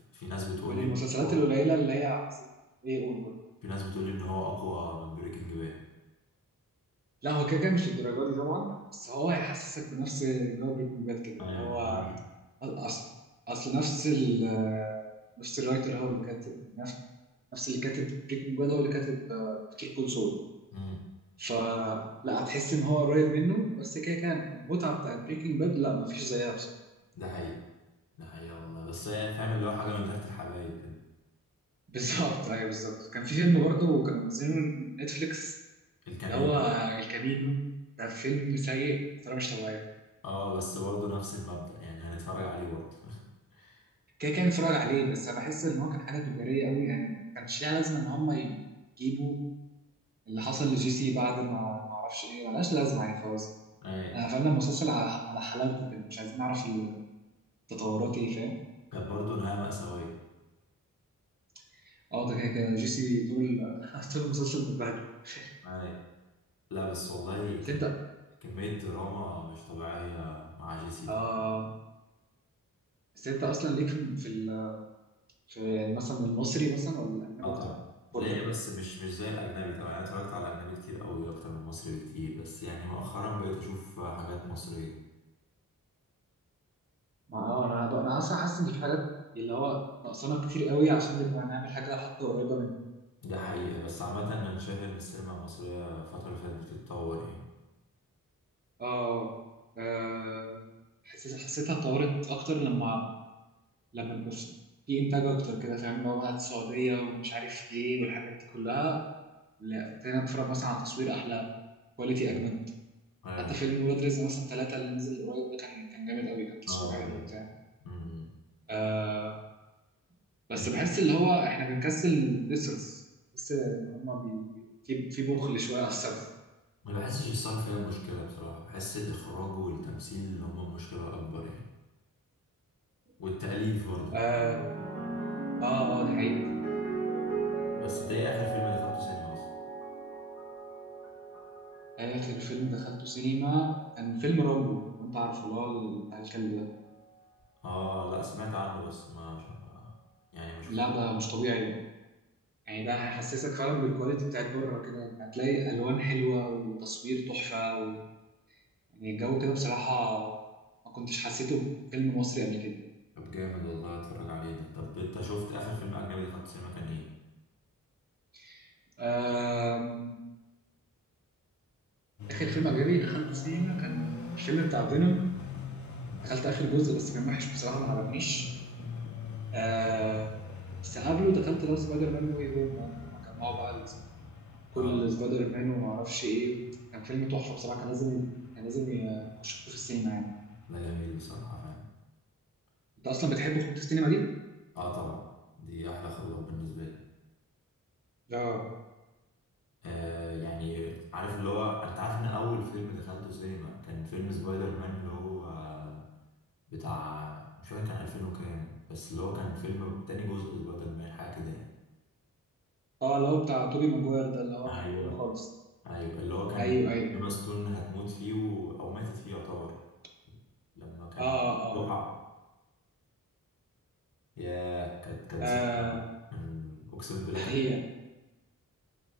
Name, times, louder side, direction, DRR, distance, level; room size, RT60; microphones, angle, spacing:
voice 1, 0.1-0.9 1.2-1.3 3.6-5.8 11.4-12.2 20.7-21.0 27.1-27.6 28.2-31.0 36.1-36.5 40.2-43.2 43.5-43.8 53.8-54.2 58.9-60.2 65.6-66.0 66.7-67.8 68.4-71.2 77.4-77.8 78.1-85.0 93.2-97.4 112.3-112.4 113.2-113.6 116.7-117.2 117.8-118.3 120.6-120.7 126.8-131.6 133.2-134.2 137.7-139.5 147.6-149.9 150.3-150.8 163.2-167.1 184.7-185.2 190.7-191.8 194.7-195.2 195.6-196.9 199.8-206.0 206.7-211.6 214.6-215.2 215.8-216.8 217.1-219.7 220.8-221.3 221.7-222.1 224.4-226.0 226.3-227.6, left 2 dB, 75° left, -1 dB, 0.8 m, -37 dB
voice 2, 0.7-2.3 2.8-3.3 7.2-12.0 12.6-13.0 13.5-17.0 17.5-20.4 21.4-26.7 31.9-35.6 36.3-37.6 38.0-39.8 44.2-48.6 49.0-49.4 50.3-53.5 54.1-57.0 57.7-58.5 62.1-65.5 67.7-67.9 71.1-71.7 73.2-74.8 75.5-77.5 78.1-78.4 87.3-89.0 89.3-92.8 98.8-99.3 99.8-100.7 101.1-103.0 103.9-104.5 104.9-109.0 109.6-111.5 112.0-112.6 113.5-117.5 118.7-119.4 120.5-123.0 123.3-126.3 134.1-134.6 135.6-136.4 142.0-146.7 150.6-151.8 152.7-158.0 158.9-160.4 160.9-162.8 168.3-168.7 169.0-170.2 172.3-175.2 176.2-178.5 179.5-180.4 180.8-182.9 183.2-183.8 184.7-186.6 186.9-188.2 188.6-190.2 193.0-194.3 198.3-198.7 213.0-214.7 215.0-215.3 216.6-217.1 221.2-221.8 225.4-226.0 227.3-227.8, right 2 dB, 30° right, 0 dB, 0.6 m, -31 dB
sound 1, 134.3-142.9 143.8-144.2, right 3 dB, 90° right, 1.4 m, -36 dB
sound 2, 172.2-191.8, left 5 dB, 55° left, 0.5 m, -42 dB
6.0 x 2.4 x 2.3 m, 1.0 s
cardioid pair, 55°, 34 cm